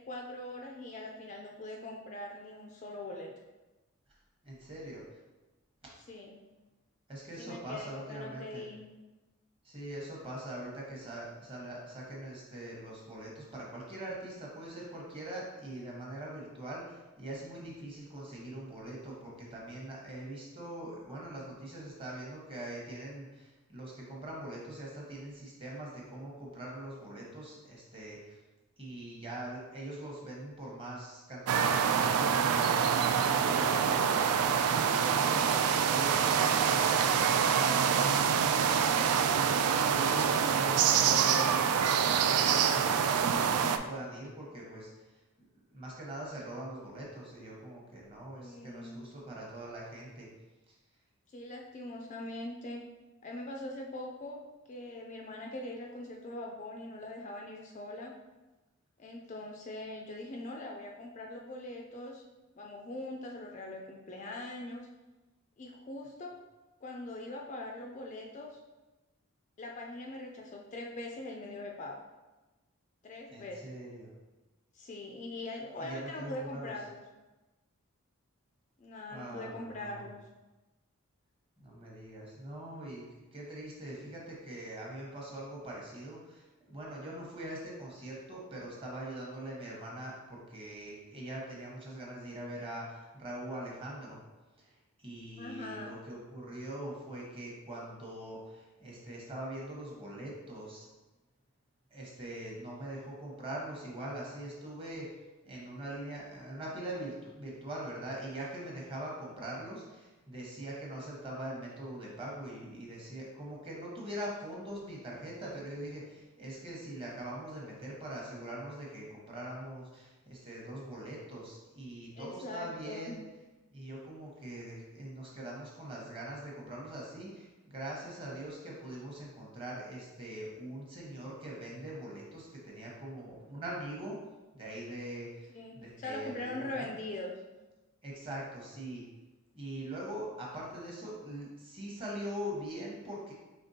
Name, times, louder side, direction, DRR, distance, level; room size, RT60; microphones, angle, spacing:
voice 1, 0.0-3.3 6.1-6.4 7.4-8.9 48.3-49.1 51.3-52.8 53.2-54.4 54.7-58.1 59.0-62.2 62.5-64.9 65.6-66.4 66.8-68.6 69.6-72.0 73.0-73.6 74.7-77.0 78.8-80.2 95.4-95.9 122.2-123.1 135.5-137.3, left 2 dB, 35° left, 1 dB, 0.3 m, -42 dB
voice 2, 4.4-5.0 7.1-8.6 9.6-28.4 28.8-45.2 45.7-50.3 50.7-50.8 73.3-74.1 75.8-76.7 79.1-80.0 81.6-94.2 94.6-100.9 101.9-105.1 105.4-123.2 123.7-134.2 134.5-136.9 138.0-139.0 139.5-143.3, right 1 dB, 25° right, -4 dB, 1.0 m, -43 dB
sound 1, 31.5-43.8, right 7 dB, 85° right, 0.3 m, -26 dB
5.1 x 3.3 x 2.7 m, 1.1 s
head